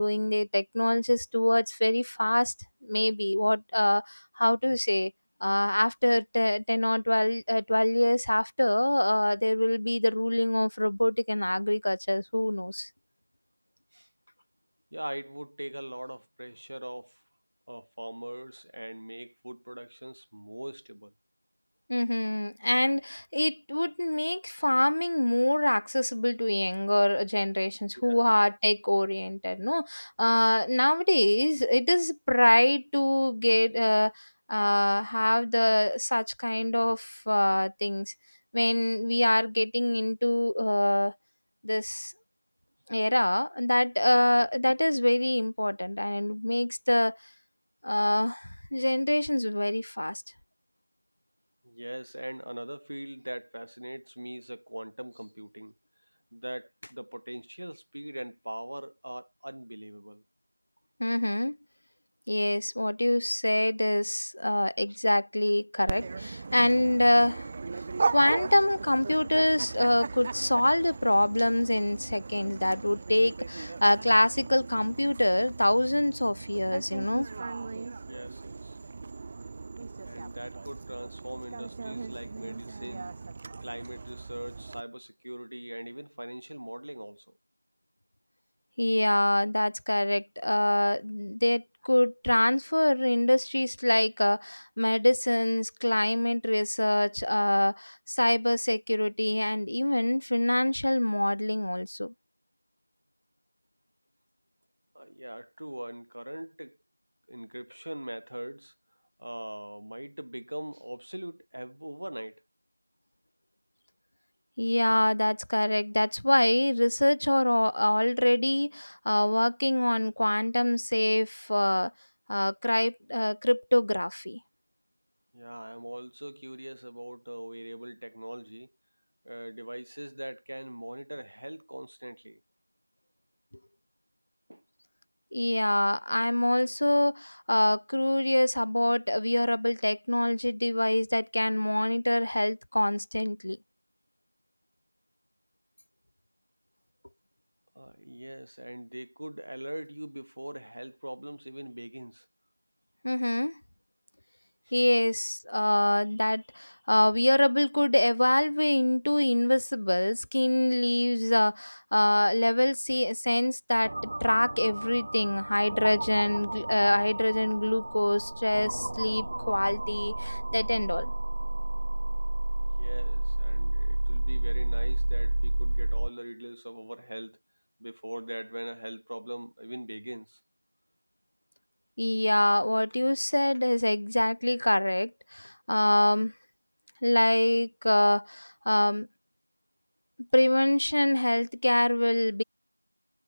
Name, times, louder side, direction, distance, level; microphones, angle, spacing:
voice 1, 0.0-2.5 2.8-5.1 5.4-12.9 21.9-38.1 38.5-41.1 41.6-42.1 42.9-47.2 47.8-50.2 61.0-61.6 62.3-67.5 68.1-77.3 88.8-102.1 114.6-121.9 122.3-124.4 135.3-143.6 153.0-153.6 154.7-171.1 182.0-186.3 187.0-189.1 190.3-192.4, left 1 dB, 60° left, 3.4 m, -25 dB
voice 2, 14.9-17.2 17.7-21.1 28.0-28.2 51.6-55.7 56.3-60.2 64.9-65.0 78.0-78.8 80.0-83.1 83.6-87.3 104.9-106.8 107.3-108.7 109.2-112.4 125.3-128.7 129.2-132.4 134.5-134.6 147.7-152.3 154.7-154.8 172.8-177.4 177.8-180.4, right 1 dB, 80° right, 7.8 m, -41 dB
Dog, 65.9-84.8, right 4 dB, 15° right, 2.4 m, -37 dB
sound 1, 163.8-176.1, right 1 dB, 35° right, 0.7 m, -30 dB
figure-of-eight pair, 180°, 0 cm